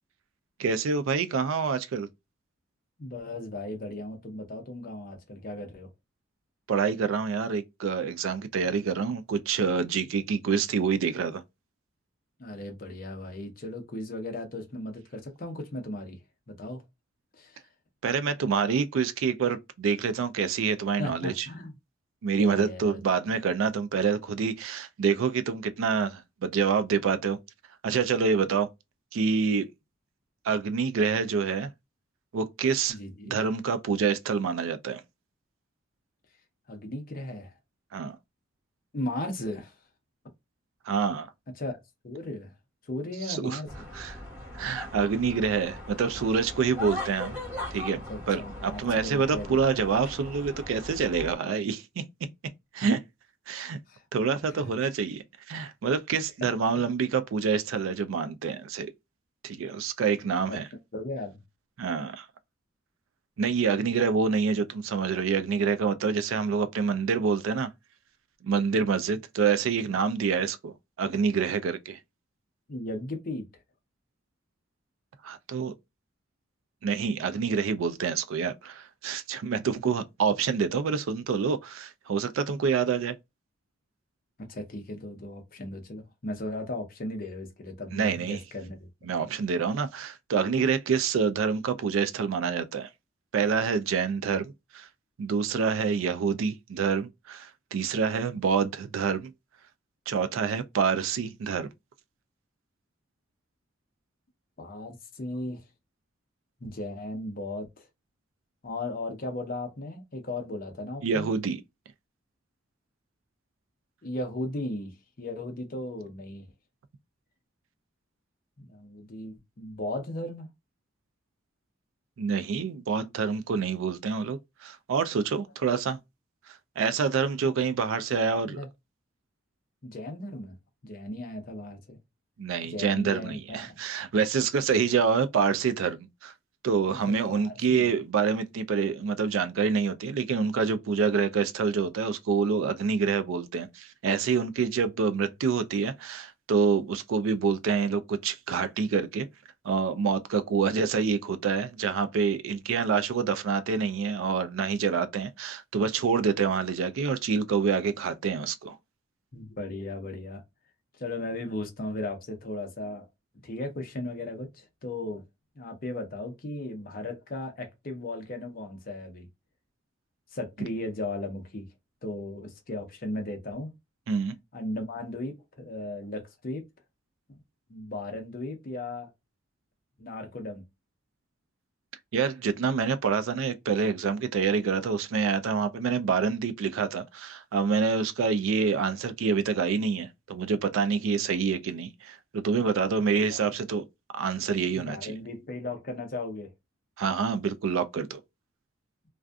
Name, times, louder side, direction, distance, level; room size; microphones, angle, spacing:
voice 1, 0.6-2.1 6.7-11.4 18.0-21.5 22.2-27.4 27.8-28.7 29.1-29.7 30.4-31.7 32.3-33.0 33.3-35.0 37.9-38.2 40.9-41.3 43.3-43.6 43.9-44.2 44.5-47.4 47.7-52.0 52.7-53.0 53.5-53.8 54.1-58.9 59.4-60.6 61.8-62.3 63.4-67.7 68.4-72.0 75.2-75.7 76.8-83.2 87.9-88.4 89.0-92.9 93.3-94.9 95.2-99.3 100.1-101.7 111.0-111.6 122.2-126.0 126.8-128.6 132.4-136.3 136.6-149.3 149.6-158.8 174.1-174.4 182.1-193.8 194.1-195.1 197.0-198.2, right 5 dB, 80° right, 0.4 m, -27 dB
voice 2, 3.0-5.9 12.4-16.2 16.5-16.8 17.3-17.6 21.0-21.7 22.4-23.0 32.9-33.4 36.7-37.5 38.9-39.8 41.6-41.8 42.0-42.5 42.9-43.7 48.1-49.5 53.9-54.0 54.6-54.7 56.7-56.9 60.5-60.6 60.9-61.4 72.7-73.4 84.4-88.9 104.6-105.6 106.6-107.9 108.6-111.3 114.0-116.5 118.6-120.5 127.4-127.5 128.1-128.7 129.8-130.5 130.8-132.0 132.6-133.8 136.9-137.9 156.4-156.5 159.3-160.4 161.0-163.1 163.4-165.2 165.6-169.3 170.3-171.7 172.0-173.7 174.5-176.6 177.3-177.4 177.7-179.1 180.0-180.6 193.1-193.5 194.7-196.5, left 1 dB, 45° left, 0.6 m, -36 dB
sound 1, 43.7-51.3, left 2 dB, 10° right, 1.1 m, -39 dB
2.5 x 2.4 x 2.3 m
head